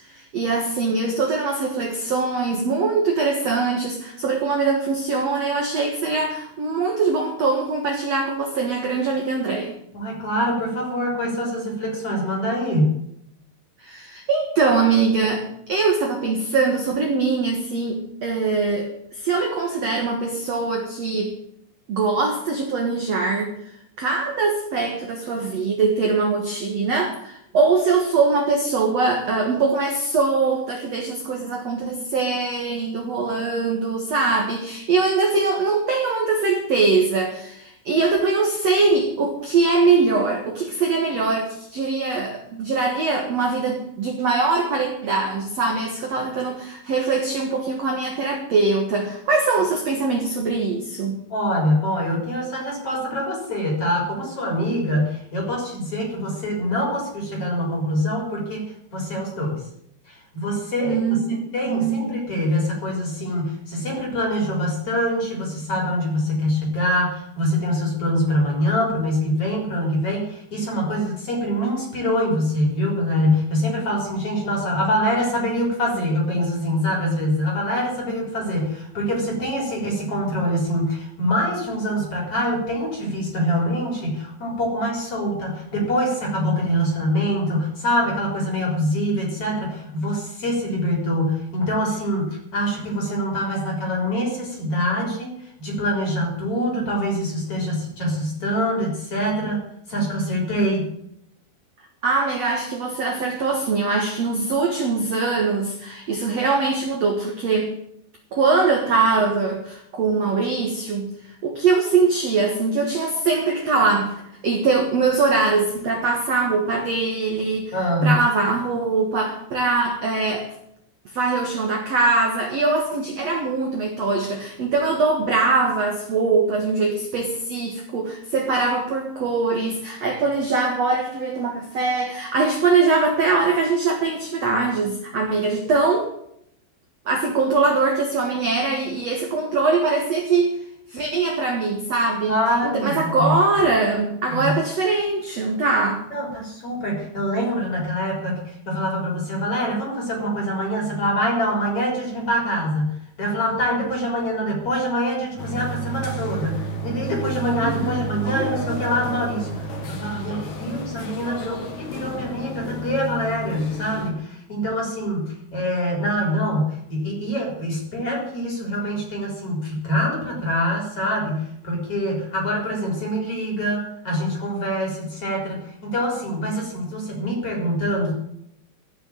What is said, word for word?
E assim, eu estou tendo umas reflexões muito interessantes sobre como a vida funciona, e eu achei que seria muito de bom tom compartilhar com você, minha grande amiga Andréia. Ai, claro, por favor, quais são essas reflexões? Manda aí. Então, amiga, eu estava pensando sobre mim, assim, eh, se eu me considero uma pessoa que gosta de planejar cada aspecto da sua vida e ter uma rotina, ou se eu sou uma pessoa, ah, um pouco mais solta, que deixa as coisas acontecendo, rolando, sabe? E eu ainda assim não, não tenho muita certeza. E eu também não sei o que é melhor, o que que seria melhor, o que que diria, geraria uma vida de maior qualidade, sabe? É isso que eu tava tentando refletir um pouquinho com a minha terapeuta. Quais são os seus pensamentos sobre isso? Olha, bom, eu tenho essa resposta para você, tá? Como sua amiga, eu posso te dizer que você não conseguiu chegar numa conclusão porque você é os dois. Você, você Hum, tem, sempre teve essa coisa assim, você sempre planejou bastante, você sabe onde você quer chegar, você tem os seus planos para amanhã, para o mês que vem, para o ano que vem. Isso é uma coisa que sempre me inspirou em você, viu, Valéria? Eu sempre falo assim, gente, nossa, a Valéria saberia o que fazer. Eu penso assim, sabe, às vezes, a Valéria saberia o que fazer. Porque você tem esse, esse controle, assim. Mais de uns anos pra cá, eu tenho te visto realmente um pouco mais solta. Depois que você acabou aquele relacionamento, sabe, aquela coisa meio abusiva, etcétera. Você se libertou. Então, assim, acho que você não tá mais naquela necessidade de planejar tudo. Talvez isso esteja te assustando, etcétera. Você acha que eu acertei? Ah, amiga, acho que você acertou sim. Eu acho que nos últimos anos isso realmente mudou, porque quando eu tava com o Maurício, o que eu sentia, assim, que eu tinha sempre que estar lá e ter os meus horários, assim, para passar a roupa dele, para Ah, lavar a roupa, para varrer o chão da casa, e eu assim, era muito metódica. Então eu dobrava as roupas de um jeito específico, separava por cores, aí planejava a hora que eu ia tomar café, a gente planejava até a hora que a gente já tem intimidades, amiga, de tão assim, controlador que esse homem era, e, e esse controle parecia que vinha pra mim, sabe? ah, Então, mas agora, agora tá diferente, não tá? não, tá super. Eu lembro naquela época que eu falava pra você, Valéria, vamos fazer alguma coisa amanhã? Você falava, ai não, amanhã é dia de limpar a casa. Daí eu falava, tá, e depois de amanhã, não, depois de amanhã é dia de cozinhar pra semana toda. E daí depois de amanhã, depois de amanhã, e não sei o que lá no Maurício. Eu falava, meu Deus, essa menina virou, o que que virou minha amiga? Cadê a Valéria? Sabe? Então, assim, é, não, não, e, e- e eu espero que isso realmente tenha, assim, ficado pra trás, sabe? Porque agora, por exemplo, você me liga, a gente conversa, etcétera. Então, assim, mas assim, você me perguntando.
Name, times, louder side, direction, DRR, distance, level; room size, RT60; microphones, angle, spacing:
voice 1, 0.0-9.7 13.8-21.3 21.9-23.5 24.0-51.2 60.8-61.4 61.6-62.1 102.0-107.7 108.3-111.1 111.4-117.7 118.0-120.5 121.1-136.1 137.0-140.6 140.9-142.3 142.6-146.0 157.6-158.5, right 4 dB, 70° right, 2 dB, 1.5 m, -22 dB
voice 2, 9.9-13.0 51.3-59.6 60.1-99.6 99.9-100.9 117.7-118.2 142.2-143.3 144.3-144.5 146.1-178.1, equal, 30° left, 0 dB, 4.4 m, -24 dB
sound 1, 155.4-164.1, right 1 dB, 55° left, 2.1 m, -31 dB
15.0 x 6.6 x 8.9 m, 0.73 s
omnidirectional pair, 5.5 m